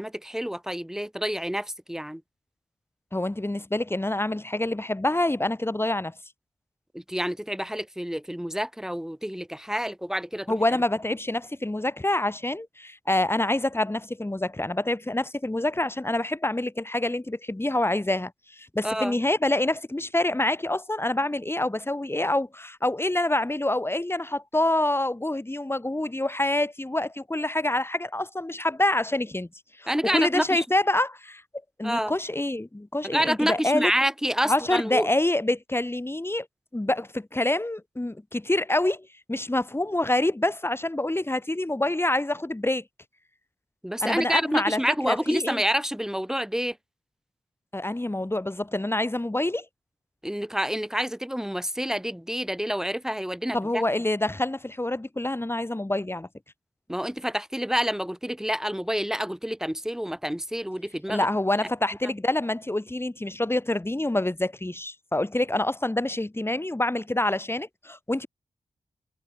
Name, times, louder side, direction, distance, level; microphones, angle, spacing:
voice 1, 0.0-2.2 6.9-10.5 18.8-19.1 29.9-30.6 31.8-32.1 33.1-35.1 43.8-46.8 50.2-53.8 56.9-61.3, equal, 5° right, 1.6 m, -28 dB
voice 2, 3.1-6.2 10.5-29.5 29.8-31.4 31.8-33.9 34.4-36.5 36.7-42.8 44.0-45.6 47.7-49.7 53.5-56.3 61.1-68.3, left 1 dB, 20° left, 4.5 m, -26 dB
cardioid pair, 55°, 12 cm